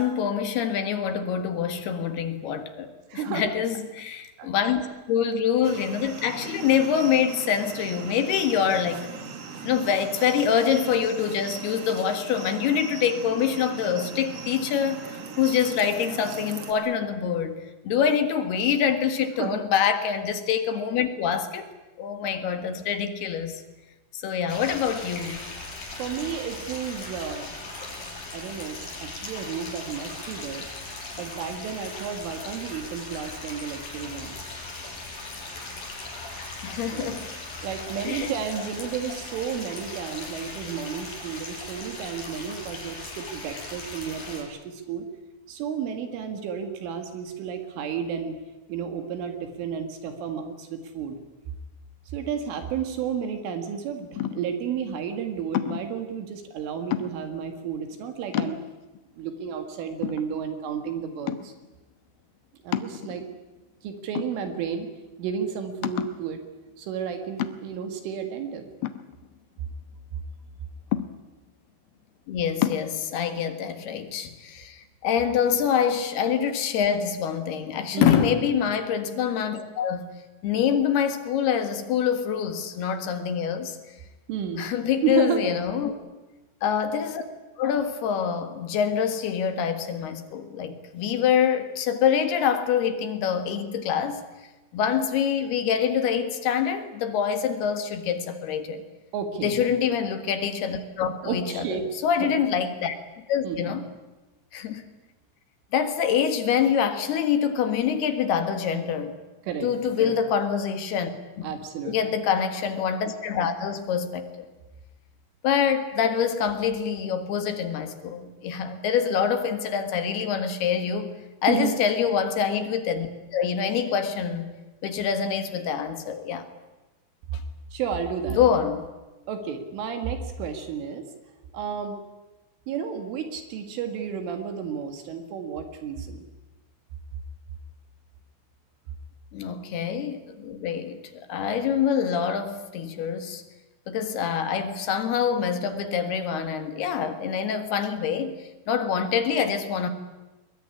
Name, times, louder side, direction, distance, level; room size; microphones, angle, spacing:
voice 1, 0.0-4.8 5.1-9.1 9.6-21.7 22.0-23.6 24.1-25.4 36.6-37.3 38.0-38.3 72.3-80.2 80.4-83.8 84.6-85.9 86.6-87.2 87.6-94.2 94.7-98.8 99.4-102.9 103.3-103.8 104.5-104.8 105.7-109.2 109.6-111.1 111.4-111.5 111.8-114.4 115.4-121.1 121.4-124.5 124.8-126.5 128.3-128.9 139.3-143.4 143.9-149.9, left 8 dB, 60° left, 3.3 m, -25 dB
voice 2, 3.1-3.5 4.4-4.5 19.4-19.6 26.0-27.5 28.3-30.7 31.1-34.4 36.8-37.2 37.6-45.1 45.5-48.4 48.7-51.2 52.1-58.6 59.2-61.5 62.6-63.2 63.8-64.9 65.2-66.4 66.8-68.7 77.9-78.2 84.3-84.6 85.0-85.4 99.1-99.6 101.2-101.9 102.2-102.3 103.4-103.8 109.4-109.7 110.0-110.2 111.4-112.0 121.5-121.7 127.7-128.4 129.3-131.1 131.5-132.0 132.7-136.3, right 7 dB, 75° right, 4.3 m, -32 dB
sound 1, 5.6-16.7, right 5 dB, 45° right, 2.4 m, -39 dB
sound 2, 24.5-44.4, left 3 dB, 45° left, 7.3 m, -38 dB
sound 3, 54.2-54.6 55.5-56.0 56.9-57.4 57.9-58.0 58.3-59.0 59.5-59.6 60.0-60.8 61.3-61.7 62.7-63.5 64.2-64.8 65.1-65.2 65.8-66.3 67.4-67.9 68.8-69.7 70.9-71.5 72.6-72.9, left 12 dB, 85° left, 2.1 m, -30 dB
23.5 x 22.0 x 10.0 m
omnidirectional pair, 5.8 m